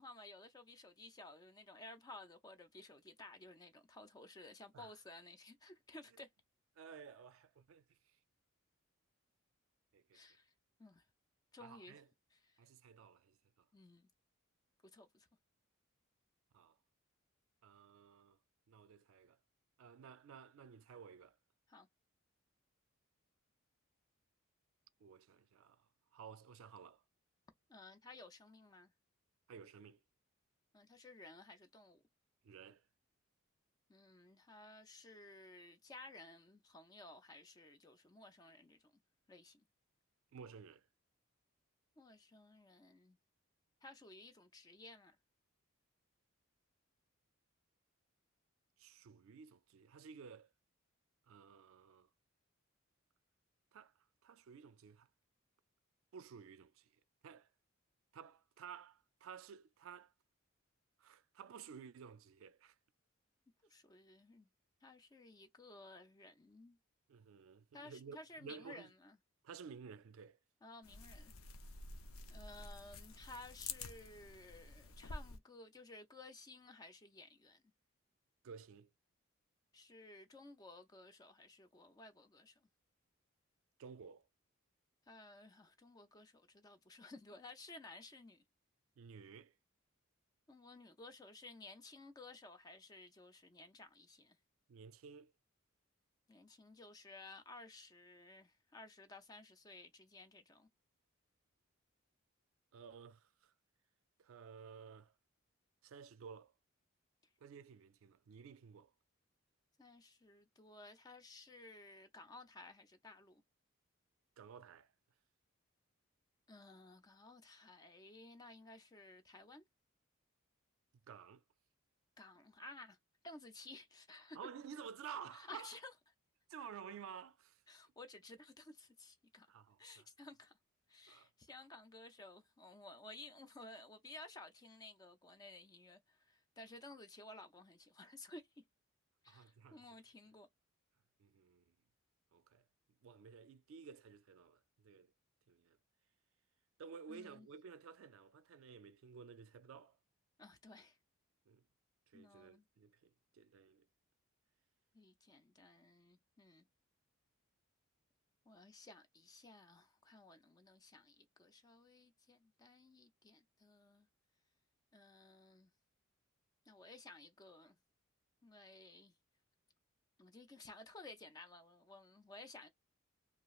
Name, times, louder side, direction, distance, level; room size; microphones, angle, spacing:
voice 1, 0.0-6.3 10.1-10.5 10.8-11.1 11.5-12.0 12.3-12.6 13.7-14.1 14.9-15.3 21.7-21.9 27.7-28.9 30.7-32.0 33.9-38.9 39.3-39.6 42.0-43.2 43.8-45.2 63.7-64.5 64.8-66.8 67.7-69.2 70.6-71.3 72.3-77.6 79.7-82.7 85.1-88.4 90.5-94.4 96.3-100.7 109.8-113.4 116.5-119.6 122.2-123.0 123.2-124.4 125.3-125.9 127.7-129.5 129.8-130.5 130.9-138.4 139.2-140.5 147.1-147.5 150.4-151.0 152.1-152.6 154.9-156.6 158.5-164.1 164.9-165.7 166.7-167.8 168.4-169.1 170.2-172.7, left 2 dB, 20° left, 0.3 m, -56 dB
voice 2, 6.8-8.0 9.9-10.2 11.6-12.1 12.6-13.7 16.5-16.8 17.6-18.4 18.7-19.4 19.8-21.4 25.0-27.0 29.5-30.0 32.4-32.8 40.3-40.9 48.8-50.5 51.3-52.1 53.7-53.9 54.2-55.1 56.1-56.9 57.2-57.5 58.1-60.1 61.0-62.8 67.1-68.9 69.4-70.4 78.4-78.9 83.8-84.3 89.0-89.5 94.7-95.3 102.7-103.5 104.2-105.1 105.8-106.5 107.4-108.9 114.4-114.9 121.1-121.4 124.3-125.8 126.5-127.6 129.5-130.1 131.1-131.3 139.3-140.0 141.2-141.8 142.3-142.6 143.0-145.1 145.5-145.8 146.8-150.0 151.5-151.6 152.1-153.8, right 6 dB, 70° right, 0.3 m, -54 dB
sound 1, 70.8-75.4, left 4 dB, 80° left, 0.5 m, -50 dB
2.9 x 2.4 x 2.3 m
head